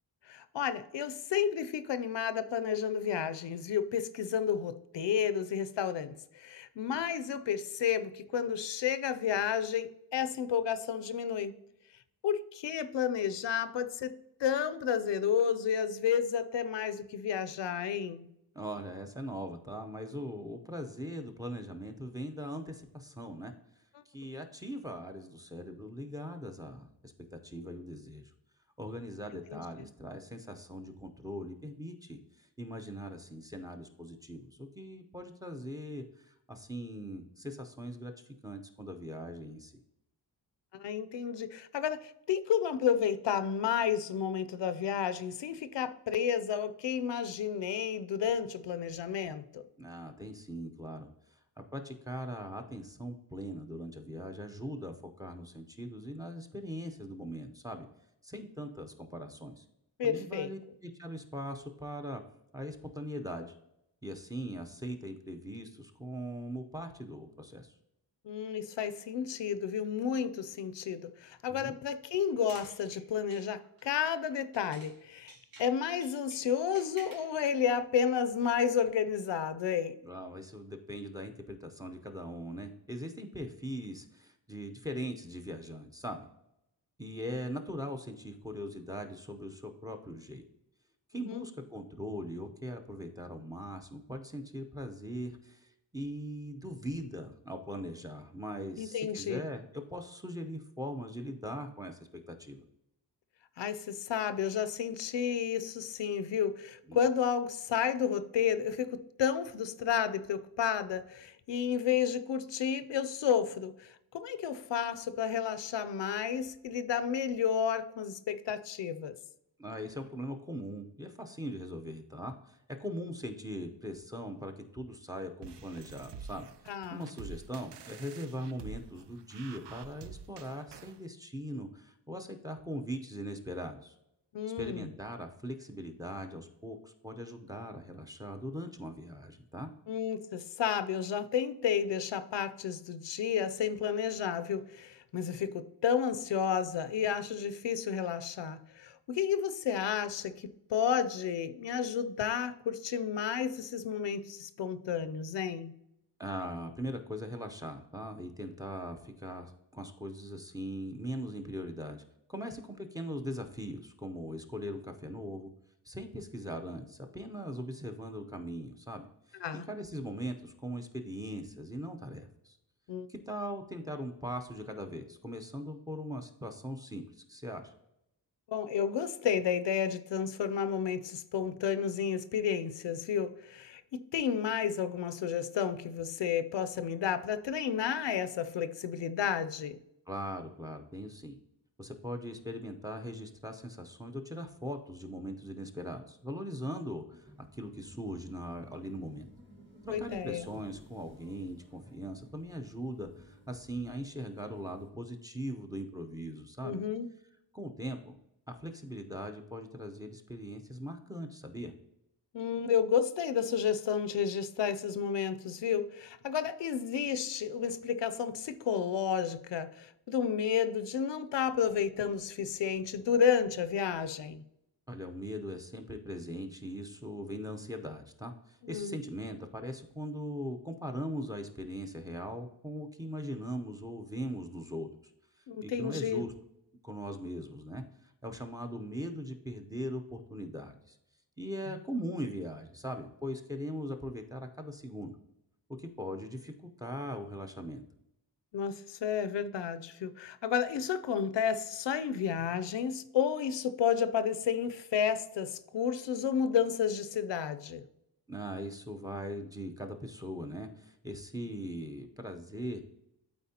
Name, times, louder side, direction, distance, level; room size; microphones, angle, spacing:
voice 1, 0.3-11.5 12.2-18.3 29.5-29.9 40.7-49.6 60.0-60.5 68.2-75.3 75.6-80.0 91.3-91.4 98.8-99.4 103.6-119.2 126.7-127.1 134.3-134.9 139.9-155.8 169.4-169.7 172.9-173.1 178.5-189.8 199.9-200.5 206.6-207.1 212.3-224.4 228.6-229.0 235.5-236.3 248.5-257.8, left 8 dB, 80° left, 0.5 m, -31 dB
voice 2, 18.5-23.5 24.1-26.9 27.3-28.3 28.8-32.2 32.6-38.1 38.4-39.7 49.8-51.1 51.7-57.9 58.2-59.6 60.0-62.2 62.5-63.5 64.0-67.7 71.5-71.7 80.0-86.3 87.0-90.4 91.1-95.7 95.9-102.6 106.9-107.0 119.6-133.9 134.6-139.7 156.2-162.0 162.3-165.5 165.8-172.6 173.1-177.0 177.3-177.7 190.1-191.4 191.8-199.3 199.8-206.8 207.5-208.2 208.5-211.7 224.9-234.9 235.6-236.3 236.8-240.9 241.4-245.2 245.8-246.5 246.8-247.8 258.3-262.9, equal, 10° right, 0.6 m, -40 dB
sound 1, 72.2-75.0 75.3-77.4, right 3 dB, 55° right, 1.5 m, -54 dB
sound 2, 125.4-131.0, right 6 dB, 75° right, 0.5 m, -48 dB
sound 3, 197.2-204.9, equal, 25° right, 2.0 m, -57 dB
12.0 x 4.4 x 2.8 m
wide cardioid pair, 125°, 43 cm